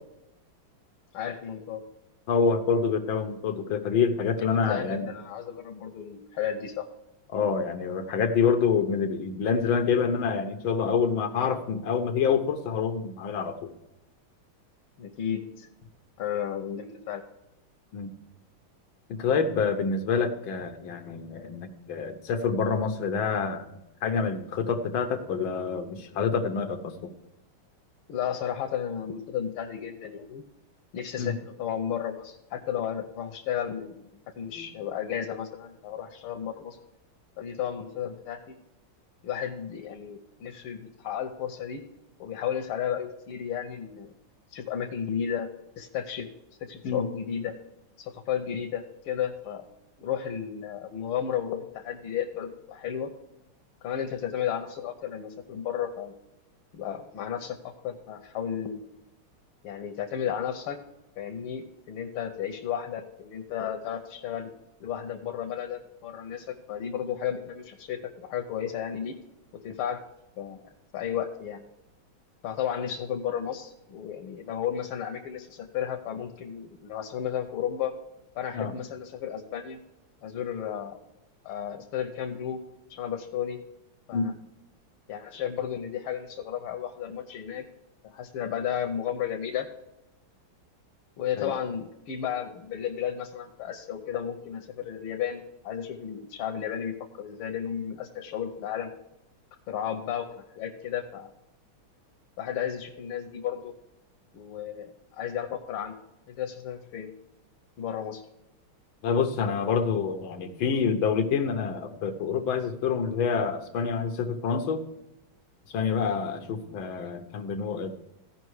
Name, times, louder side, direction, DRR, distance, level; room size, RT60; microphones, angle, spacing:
voice 1, 1.1-1.8 4.4-6.9 15.0-15.7 16.2-17.2 28.1-30.4 30.9-36.8 37.4-38.5 39.2-41.8 42.2-44.1 44.5-45.5 45.8-46.3 46.6-47.5 48.0-49.7 50.0-53.1 53.8-56.1 56.7-58.8 59.6-60.8 61.2-64.5 64.8-69.1 69.5-70.0 70.4-70.6 70.9-71.6 72.4-77.9 78.3-79.8 80.2-81.0 81.4-82.6 82.9-83.6 84.1-84.3 85.1-87.6 88.0-89.7 91.2-98.9 99.7-101.3 102.4-103.7 104.3-106.0 106.3-107.1 107.8-108.2, left 9 dB, 90° left, 3 dB, 1.7 m, -33 dB
voice 2, 2.3-5.1 7.3-13.7 17.9-18.1 19.1-27.1 31.2-31.3 34.6-34.7 46.8-47.0 78.5-78.7 84.1-84.3 91.4-91.5 109.0-114.8 115.7-117.9, left 6 dB, 75° left, 7 dB, 1.8 m, -27 dB
15.5 x 5.5 x 4.7 m, 0.93 s
omnidirectional pair, 2.3 m